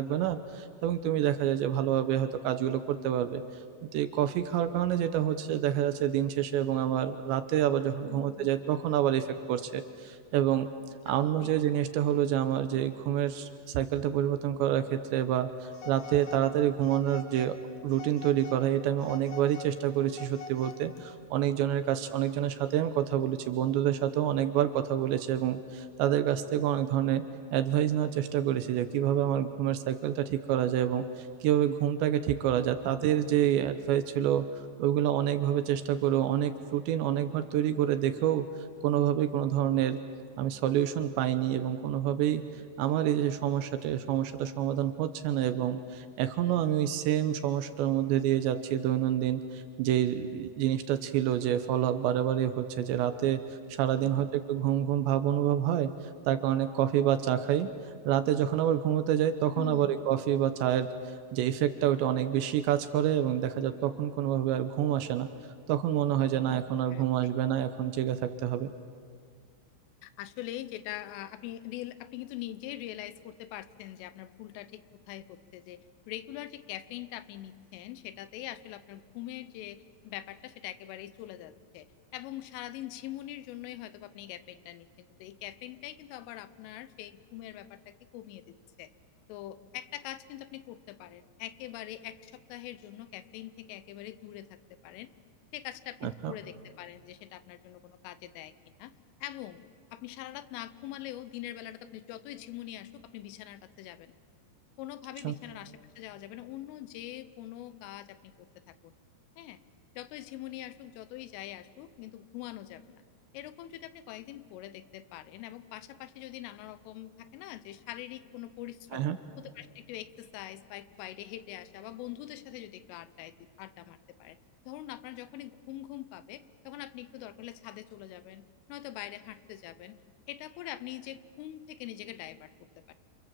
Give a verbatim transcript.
লাগবে না এবং তুমি দেখা যায় যে ভালোভাবে হয়তো কাজগুলো করতে পারবে। কিন্তু এই কফি খাওয়ার কারণে যেটা হচ্ছে দেখা যাচ্ছে দিন শেষে এবং আমার রাতে আবার যখন ঘুমোতে যাই তখন আবার ইফেক্ট পড়ছে এবং অন্য যে জিনিসটা হলো যে আমার যে ঘুমের সাইকেলটা পরিবর্তন করার ক্ষেত্রে বা রাতে তাড়াতাড়ি ঘুমানোর যে রুটিন তৈরি করা এটা আমি অনেকবারই চেষ্টা করেছি সত্যি বলতে। অনেকজনের কাছ অনেকজনের সাথে আমি কথা বলেছি। বন্ধুদের সাথেও অনেকবার কথা বলেছি এবং তাদের কাছ থেকেও অনেক ধরনের অ্যাডভাইস নেওয়ার চেষ্টা করেছি যে কীভাবে আমার ঘুমের সাইকেলটা ঠিক করা যায় এবং কীভাবে ঘুমটাকে ঠিক করা যায়। তাদের যে অ্যাডভাইস ছিল ওইগুলো অনেকভাবে চেষ্টা করেও অনেক রুটিন অনেকবার তৈরি করে দেখেও কোনোভাবেই কোনো ধরনের আমি সলিউশন পাইনি এবং কোনোভাবেই আমার এই যে সমস্যাটা, এই সমস্যাটার সমাধান হচ্ছে না এবং এখনও আমি ওই সেম সমস্যাটার মধ্যে দিয়ে যাচ্ছি দৈনন্দিন। যেই জিনিসটা ছিল যে ফলো-আপ বারে, বারে হচ্ছে যে রাতে সারাদিন হয়তো একটু ঘুম, ঘুম ভাব অনুভব হয়, তার কারণে কফি বা চা খাই। রাতে যখন আবার ঘুমোতে যাই তখন আবার এই কফি বা চায়ের যে ইফেক্টটা ওইটা অনেক বেশি কাজ করে এবং দেখা যায় তখন কোনোভাবে আর ঘুম আসে না। তখন মনে হয় যে না এখন আর ঘুম আসবে না, এখন জেগে থাকতে হবে। আসলেই যেটা আ আপনি রিয়েল আপনি কিন্তু নিজেই রিয়ালাইজ করতে পারছেন যে আপনার ভুলটা ঠিক কোথায় হচ্ছে। যে রেগুলার যে ক্যাফেইনটা আপনি নিচ্ছেন সেটাতেই আসলে আপনার ঘুমের যে ব্যাপারটা সেটা একেবারেই চলে যাচ্ছে। এবং সারাদিন ঝিমুনির জন্যই হয়তোবা আপনি এই ক্যাফেইনটা নিচ্ছেন। কিন্তু এই ক্যাফেইনটাই কিন্তু আবার আপনার সেই ঘুমের ব্যাপারটাকে কমিয়ে দিচ্ছে। তো একটা কাজ কিন্তু আপনি করতে পারেন। একেবারে এক সপ্তাহের জন্য ক্যাফেইন থেকে একেবারে দূরে থাকতে পারেন। সে কাজটা আপনি আচ্ছা, করে দেখতে পারেন যে সেটা আপনার জন্য কোনো কাজে দেয় কিনা। এবং আপনি সারারাত না ঘুমালেও দিনের বেলাটাতে আপনি যতই ঝিমুনি আসুক আপনি বিছানার কাছে যাবেন না। কোনোভাবেই আচ্ছা, বিছানার আশেপাশে যাওয়া যাবে না। অন্য যে কোনো কাজ আপনি করতে থাকুন। হ্যাঁ? যতই ঝিমুনি আসুক, যতই যাই আসুক কিন্তু ঘুমানো যাবে না। এরকম যদি আপনি কয়েকদিন করে দেখতে পারেন এবং পাশাপাশি যদি নানা রকম থাকে না যে শারীরিক কোনো পরিশ্রম হ্যাঁ, হ্যাঁ, হতে পারে সেটা একটু এক্সারসাইজ বা একটু বাইরে হেঁটে আসা বা বন্ধুদের সাথে যদি একটু আড্ডায় দি আড্ডা মারতে পারেন। ধরুন আপনার যখনই ঘুম, ঘুম পাবে তখন আপনি একটু দরকার হলে ছাদে চলে যাবেন, নয়তো বাইরে হাঁটতে যাবেন। এটা করে আপনি যে ঘুম থেকে নিজেকে ডাইভার্ট করতে পারেন।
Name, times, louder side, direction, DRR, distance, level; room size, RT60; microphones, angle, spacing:
voice 1, 0.0-3.4 3.9-10.7 11.1-17.6 17.8-27.3 27.5-38.5 38.8-40.0 40.4-42.4 42.8-53.4 53.7-55.9 56.3-60.9 61.3-65.3 65.7-68.7 96.0-96.3 105.2-105.3 118.9-119.2, right 11 dB, 75° right, 10 dB, 2.8 m, -28 dB
voice 2, 8.1-8.5 11.2-11.5 54.0-54.3 59.6-59.9 66.5-66.6 66.9-67.0 70.0-74.8 75.1-75.8 76.1-81.9 82.1-88.4 88.8-88.9 89.3-94.6 94.8-95.1 95.5-98.9 99.2-99.6 99.9-104.1 104.8-108.3 108.7-108.9 109.4-109.6 110.0-112.8 113.3-119.1 119.4-124.4 124.7-130.0 130.3-132.5 132.9-133.0, left 14 dB, 85° left, 14 dB, 3.4 m, -43 dB
Telephone, 15.7-16.4 16.8-17.5 17.9-18.6 19.0-21.0, left 5 dB, 60° left, 3.6 m, -45 dB
29.0 x 27.0 x 7.5 m, 2.1 s
omnidirectional pair, 5.7 m